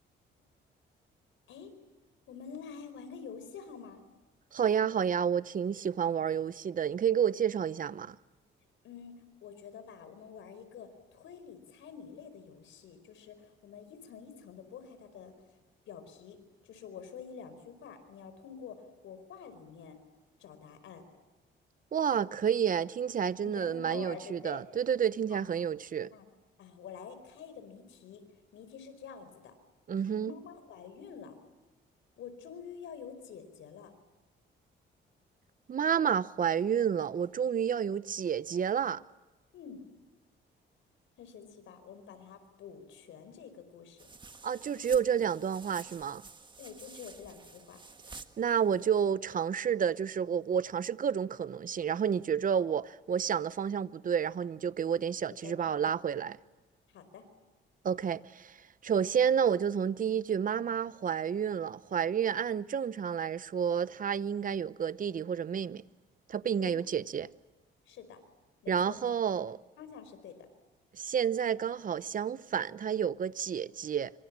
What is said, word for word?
哎，我们来玩个游戏好吗？好呀，好呀，我挺喜欢玩儿游戏的，你可以给我介绍一下吗？嗯，我觉得吧，我们玩一个推理猜谜类的游戏，就是我们一层一层的剥开它的表皮，就是我说一两句话，你要通过我话里面找答案。哇，可以哎，听起来真的蛮有很好玩，对不趣的。对？对对对，听起来很好，有趣。那啊，我来开一个谜题，谜题是这样子的：嗯哼，妈妈怀孕了，我终于要有姐姐了。妈妈怀孕了，我终于要有姐姐了。嗯，很神奇吧？我们把它补全这个故事。啊，就只有这两段话是吗？对，就只有这两句话。那我就尝试的，就是我我尝试各种可能性，然后你觉着我我想的方向不对，然后你就给我点小提示把我拉回来。好的，OK，首先呢，我就从第一句“妈妈怀孕了”，怀孕按正常来说，她应该有个弟弟或者妹妹，她不应该有姐姐。是的，没然错，你后方向是对的。现在刚好相反，她有个姐姐。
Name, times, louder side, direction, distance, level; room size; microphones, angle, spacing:
voice 1, 2.3-4.0 8.8-15.3 15.9-16.4 16.6-20.0 20.4-21.1 23.4-24.6 25.3-25.4 26.1-26.2 26.6-28.2 28.5-29.5 30.2-31.4 32.2-33.9 39.5-39.9 41.2-44.1 46.6-47.8 55.4-55.5 55.9-56.0 56.9-57.2 66.6-66.7 67.9-68.2 68.6-69.0 69.8-70.4, left 7 dB, 75° left, 4.8 m, -47 dB
voice 2, 4.5-8.2 21.9-26.1 29.9-30.3 35.7-39.0 44.4-46.2 48.4-56.4 57.8-58.6 58.8-65.8 66.3-67.3 68.7-69.6 71.0-74.1, right 8 dB, 45° right, 0.9 m, -30 dB
sound 1, 44.0-49.0, right 3 dB, 25° right, 1.7 m, -51 dB
26.0 x 24.5 x 7.5 m
cardioid pair, 90°, 20 cm